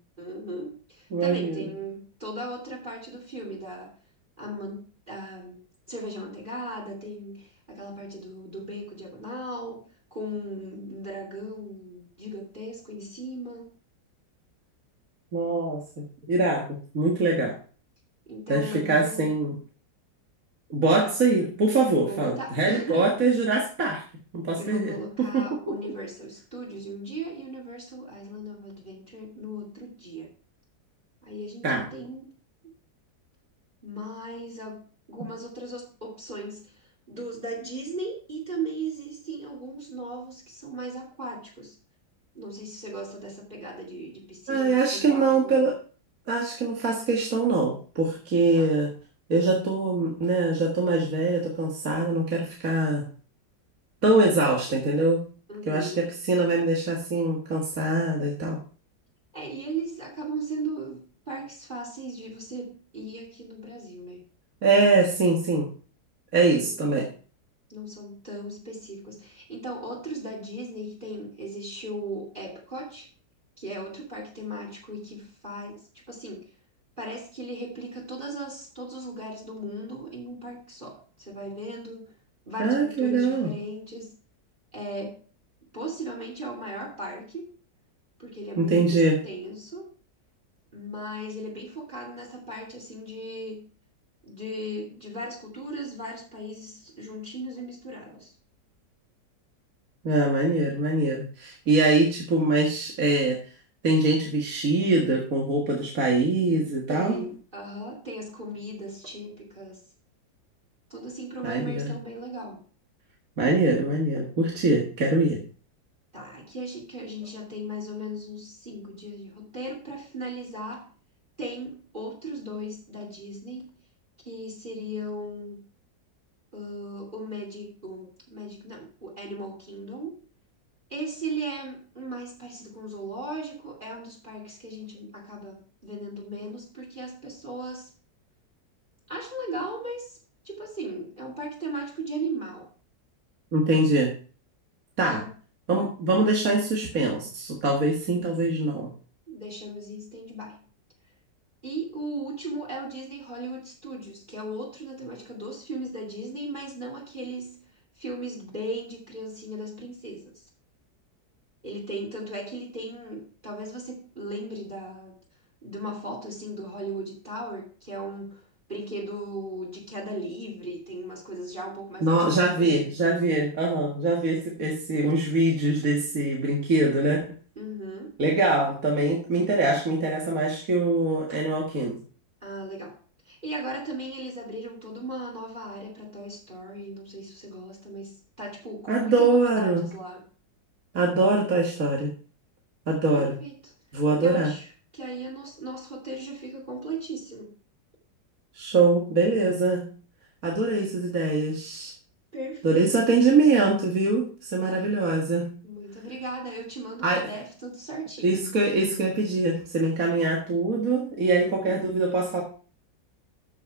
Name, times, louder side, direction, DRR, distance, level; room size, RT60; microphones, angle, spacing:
voice 1, 0.2-4.0 4.4-5.6 5.9-13.7 18.3-19.3 21.9-23.1 24.6-30.3 31.2-32.3 33.8-41.8 42.3-45.7 48.5-48.7 55.5-56.1 59.3-64.3 66.5-66.9 67.7-73.1 73.6-76.5 77.0-82.1 82.5-84.1 84.7-85.2 85.7-87.5 88.2-89.9 90.7-93.6 94.2-98.3 106.9-109.8 110.9-112.7 116.1-120.9 121.4-123.7 124.2-125.7 126.5-130.2 130.9-137.9 139.1-140.2 140.4-142.7 145.1-145.3 149.3-150.6 151.6-157.7 158.0-160.4 161.6-165.1 165.6-172.9 177.6-178.2 182.4-183.0 183.2-190.2 193.1-193.7 194.2-197.6 202.3-203.1 204.6-205.0 205.6-208.4 211.5-211.7, right 1 dB, 25° right, 0 dB, 2.6 m, -37 dB
voice 2, 1.1-1.7 15.3-17.6 18.5-19.6 20.7-24.0 24.3-25.8 31.6-31.9 44.5-45.7 46.3-48.9 49.3-53.1 54.0-55.2 55.7-58.6 64.6-65.7 66.3-67.1 82.6-83.5 88.6-89.2 100.0-103.4 103.8-107.2 111.4-111.9 113.4-115.4 143.5-144.1 145.0-145.2 145.7-148.9 172.0-177.3 178.2-182.0 188.9-189.8 190.9-192.1 192.9-193.4 193.9-194.5 198.5-199.9 200.4-201.9 202.6-205.5 207.0-207.3 208.2-212.4, right 2 dB, 50° right, -1 dB, 2.1 m, -23 dB
13.5 x 5.8 x 4.7 m, 0.39 s
omnidirectional pair, 1.9 m